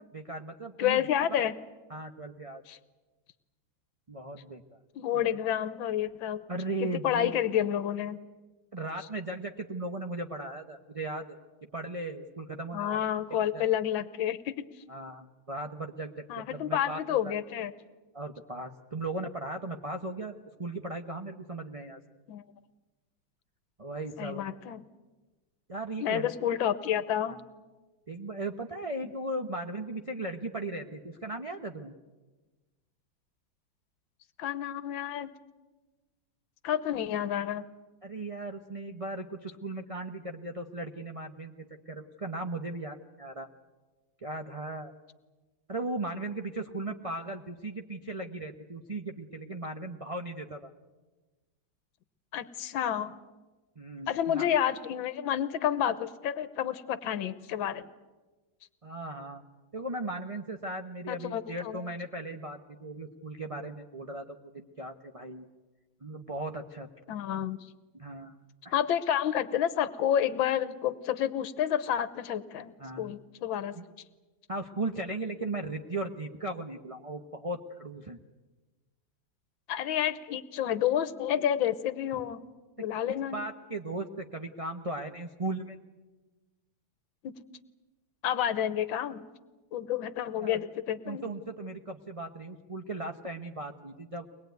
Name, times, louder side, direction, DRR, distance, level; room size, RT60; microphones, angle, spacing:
voice 1, 0.1-1.0 1.9-2.6 4.1-4.6 5.1-5.4 6.5-7.4 8.7-11.4 11.7-13.0 13.3-13.7 14.9-17.3 18.1-20.3 20.6-22.0 23.8-24.4 25.7-26.3 27.3-27.4 28.1-31.9 38.0-43.5 44.2-44.9 45.7-50.7 53.8-54.5 58.8-59.4 59.7-65.5 66.0-66.9 67.9-68.3 68.6-68.7 72.8-73.1 73.7-73.8 74.5-78.2 82.1-82.2 83.3-85.8 90.4-90.6 91.0-94.3, right 2 dB, 30° right, 2 dB, 0.7 m, -37 dB
voice 2, 0.8-1.5 2.7-2.8 4.9-6.4 6.8-8.2 12.7-14.6 16.3-17.7 22.3-22.4 24.2-24.8 26.0-27.4 34.4-35.3 36.6-37.6 52.3-53.1 54.1-57.8 61.1-61.8 67.1-67.6 68.7-73.7 79.7-82.4 82.8-83.4 87.2-87.3 88.2-89.2 89.7-91.2, left 10 dB, 80° left, 14 dB, 1.7 m, -29 dB
23.5 x 20.5 x 9.3 m, 1.2 s
omnidirectional pair, 2.2 m